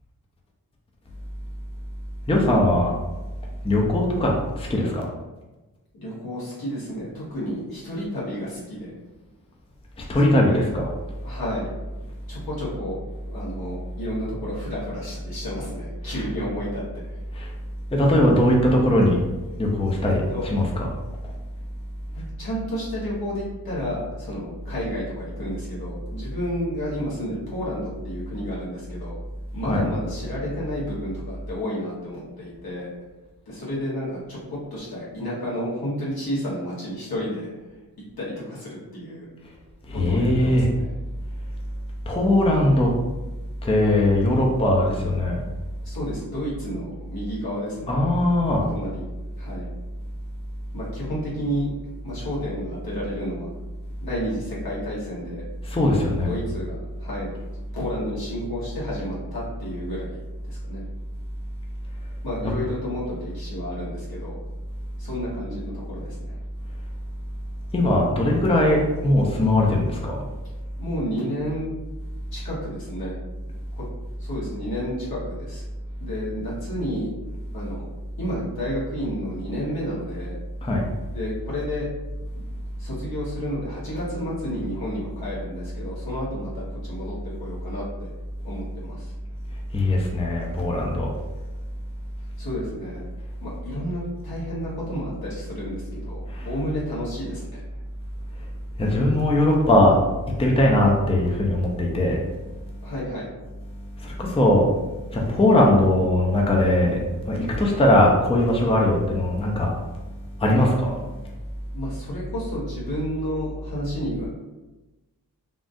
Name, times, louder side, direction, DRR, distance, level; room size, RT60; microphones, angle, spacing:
voice 1, 2.3-3.0 3.6-5.1 10.1-10.9 16.1-16.3 17.3-17.5 17.9-19.2 19.6-20.9 29.6-29.8 39.9-40.7 42.1-42.9 43.6-45.4 47.9-48.7 55.6-56.3 62.4-62.5 67.7-70.2 80.6-80.8 89.7-91.1 96.3-96.5 98.8-100.0 100.4-102.2 104.0-104.7 105.1-107.0 107.3-109.7 110.4-111.0, left 1 dB, 15° left, -1 dB, 0.5 m, -20 dB
voice 2, 5.9-8.9 10.1-10.7 11.2-11.7 12.3-13.0 13.3-16.8 17.1-17.2 20.3-20.5 22.1-29.2 29.5-32.9 33.5-37.5 38.2-39.3 39.9-40.9 45.8-47.9 48.7-49.0 49.4-49.7 50.7-51.7 52.0-53.5 54.0-55.4 56.0-57.3 57.7-60.2 60.4-60.8 62.2-64.4 65.0-66.3 70.8-71.6 72.3-73.2 73.7-73.8 74.2-75.6 76.0-77.1 77.5-77.9 78.2-80.3 81.1-81.9 82.8-88.1 88.4-89.1 92.4-93.0 93.4-97.6 102.8-103.2 111.7-114.3, equal, 75° left, -7 dB, 1.4 m, -31 dB
3.5 x 2.5 x 2.6 m, 1.1 s
cardioid pair, 70°, 37 cm